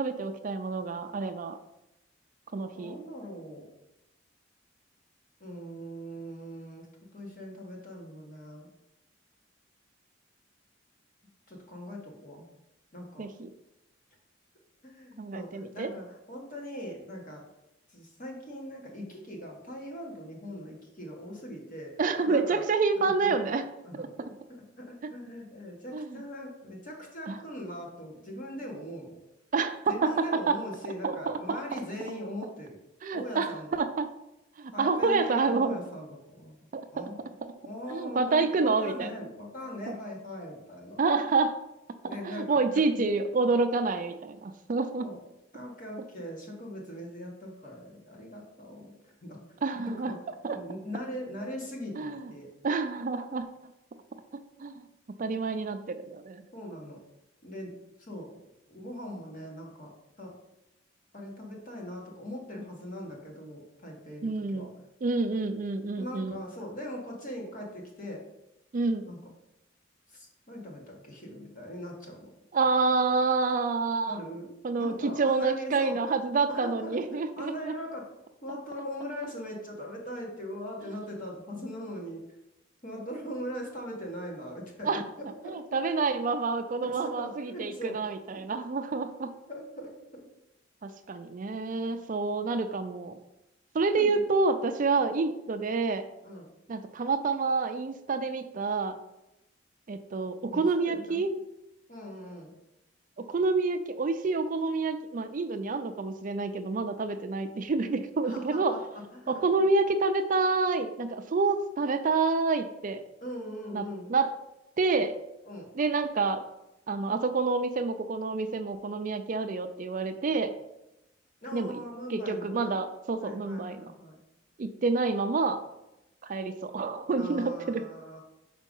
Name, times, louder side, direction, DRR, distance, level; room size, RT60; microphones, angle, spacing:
voice 1, 0.0-1.6 2.5-2.9 13.2-13.3 15.2-15.9 22.0-23.7 24.0-24.3 25.9-26.2 27.3-27.4 29.5-30.6 31.0-31.4 33.0-34.1 34.6-35.7 36.7-36.8 37.9-39.1 41.0-41.6 42.2-45.1 49.6-50.1 50.4-50.6 52.0-52.3 52.6-53.4 54.3-54.7 55.2-56.4 64.2-64.7 65.0-66.4 68.7-69.0 72.5-74.2 74.6-77.7 84.8-85.0 85.4-89.3 90.8-93.2 93.7-96.0 96.7-99.0 99.9-101.3 103.3-108.7 109.3-113.0 113.7-113.8 114.1-114.3 114.8-115.1 115.8-116.4 116.9-120.5 121.5-121.8 122.1-123.8 124.6-125.6 126.2-127.8, right 4 dB, 45° right, 8 dB, 0.4 m, -28 dB
voice 2, 2.7-3.7 5.4-6.9 7.1-8.7 11.5-12.5 12.9-13.3 14.8-17.4 17.9-21.9 22.2-22.6 22.9-23.3 23.8-29.2 29.9-32.8 33.1-33.7 34.7-36.7 36.9-37.3 37.6-41.0 42.0-43.0 45.0-45.2 45.5-49.4 49.7-50.2 50.5-52.5 56.5-57.0 57.4-57.7 58.0-58.3 58.7-59.9 60.2-60.3 61.1-64.7 66.0-68.2 69.0-69.2 70.1-72.3 74.1-74.5 74.8-76.0 76.5-78.1 78.4-82.2 82.8-85.0 85.4-85.6 86.0-86.1 86.8-88.4 89.5-89.9 94.0-94.2 96.2-96.5 100.5-101.3 101.9-102.5 108.2-109.4 113.2-114.1 115.4-115.7 121.4-122.8 123.2-124.2 127.1-128.2, equal, 45° left, -1 dB, 1.6 m, -40 dB
5.2 x 4.5 x 5.4 m, 0.90 s
head